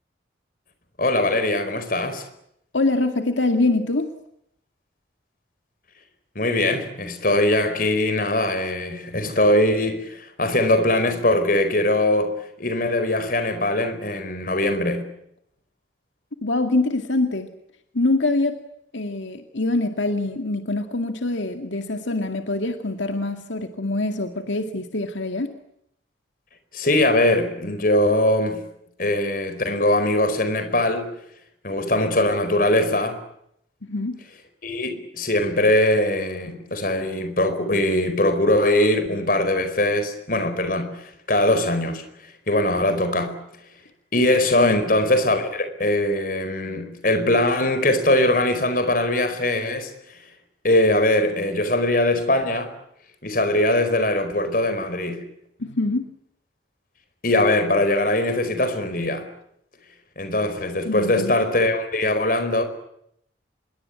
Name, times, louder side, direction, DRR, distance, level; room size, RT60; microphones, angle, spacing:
voice 1, 1.0-2.3 6.3-12.3 12.6-15.1 26.7-28.6 29.0-31.1 31.6-33.2 34.6-42.0 42.5-43.4 44.1-49.9 50.6-52.7 53.2-55.2 57.2-59.3 60.2-62.6, left 1 dB, 50° left, 9 dB, 4.8 m, -21 dB
voice 2, 2.7-4.1 16.4-17.5 17.9-18.6 18.9-25.5 33.9-34.2 44.5-44.8 55.6-56.1 60.8-61.3, left 2 dB, 85° left, 5 dB, 2.2 m, -24 dB
26.5 x 22.5 x 9.7 m, 0.75 s
head